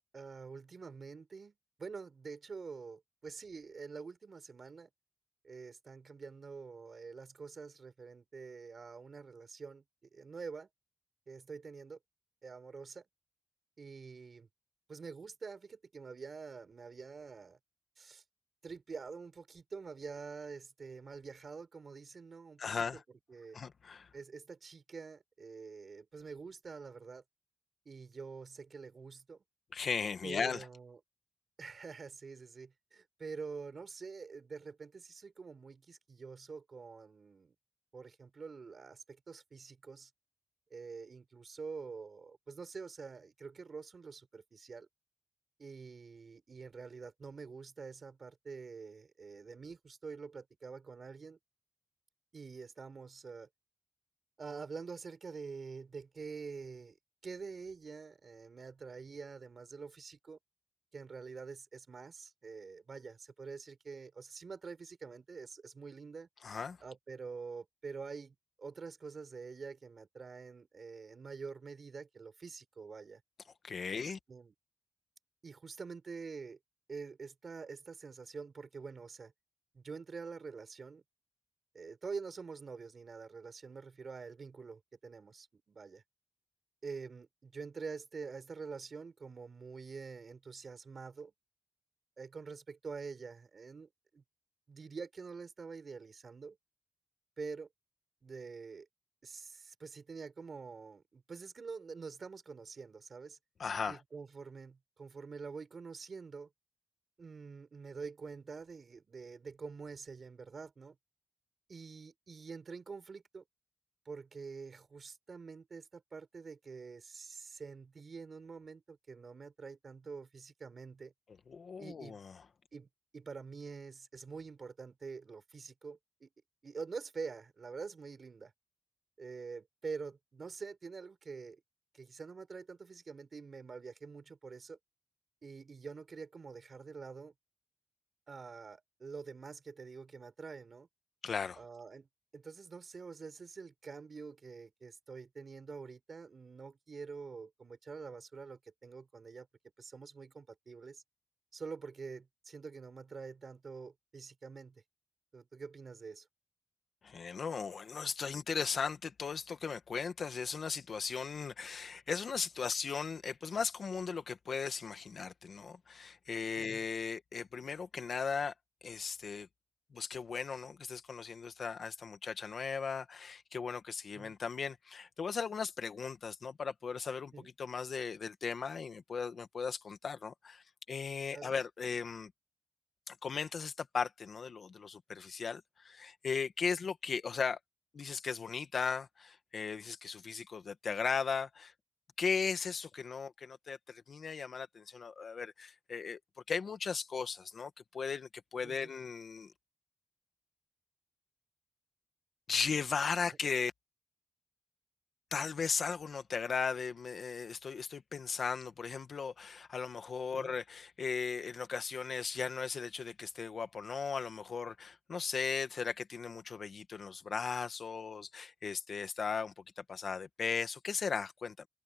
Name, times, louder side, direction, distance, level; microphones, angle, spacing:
voice 1, 0.1-4.9 5.4-10.7 11.3-12.0 12.4-13.0 13.8-14.5 14.9-17.6 18.0-18.2 18.6-23.0 23.3-23.6 24.1-27.2 27.9-29.4 30.2-31.0 31.6-37.5 37.9-40.1 40.7-44.9 45.6-51.4 52.3-53.5 54.4-57.0 57.2-60.4 60.9-66.3 66.8-73.2 73.9-74.5 75.4-76.6 76.9-79.3 79.7-81.0 81.7-86.0 86.8-91.3 92.2-94.2 94.7-96.6 97.4-97.7 98.2-98.9 99.2-103.4 103.9-106.5 107.2-111.0 111.7-113.4 114.1-121.1 121.8-122.2 122.7-122.9 123.1-126.3 126.6-128.5 129.2-131.6 131.9-134.8 135.4-137.3 138.3-140.9 141.6-142.1 142.3-149.5 149.8-151.0 151.5-154.8 155.3-156.3 166.6-166.8 174.1-174.4 177.3-177.5 181.3-181.5 198.6-198.9 210.3-210.5, right 5 dB, 55° right, 5.4 m, -46 dB
voice 2, 22.6-23.0 23.5-24.1 29.7-30.7 66.4-66.8 73.6-74.2 103.6-104.0 121.5-122.4 141.2-141.6 157.0-168.5 168.8-169.5 169.9-182.3 183.1-187.6 187.9-191.7 192.2-196.2 196.5-199.5 202.5-203.7 205.3-221.7, left 5 dB, 75° left, 1.7 m, -37 dB
wide cardioid pair, 175°, 0 cm